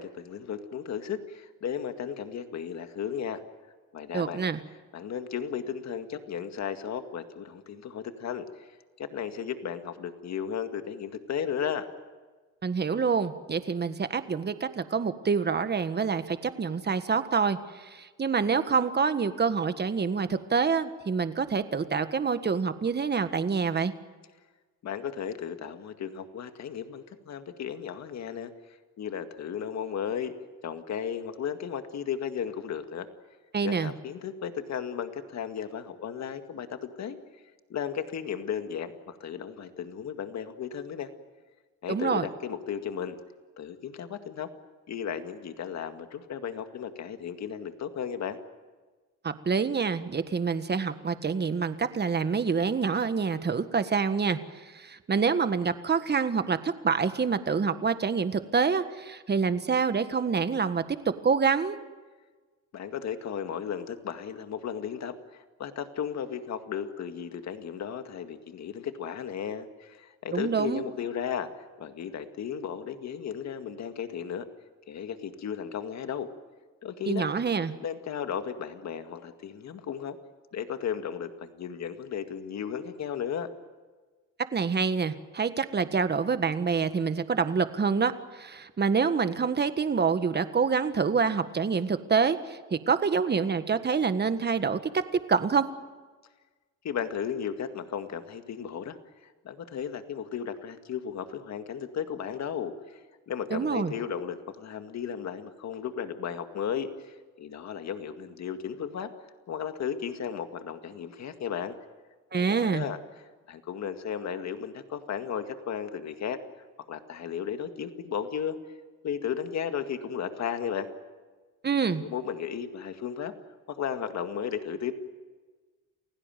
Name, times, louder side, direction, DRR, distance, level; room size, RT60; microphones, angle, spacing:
voice 1, 0.0-3.4 3.9-4.4 4.9-8.5 9.0-11.9 24.8-28.5 29.0-30.3 30.6-33.1 33.6-37.2 37.7-41.1 41.8-43.2 43.6-44.5 44.9-48.4 62.7-71.5 71.8-74.5 74.9-76.3 76.8-77.2 77.8-80.2 80.5-83.5 96.8-99.0 99.2-103.0 103.3-109.1 109.5-111.8 112.3-113.0 113.5-116.4 116.9-118.6 119.0-120.9 121.8-123.3 123.7-124.9, left 8 dB, 60° left, 8 dB, 2.0 m, -35 dB
voice 2, 4.1-4.6 12.6-23.9 33.5-33.9 41.9-42.3 49.2-61.8 70.3-70.8 77.1-77.7 84.5-95.7 103.5-103.9 112.3-112.9 121.6-122.0, right 5 dB, 35° right, 11 dB, 1.6 m, -27 dB
29.0 x 16.5 x 9.2 m, 1.3 s
cardioid pair, 90°, 30 cm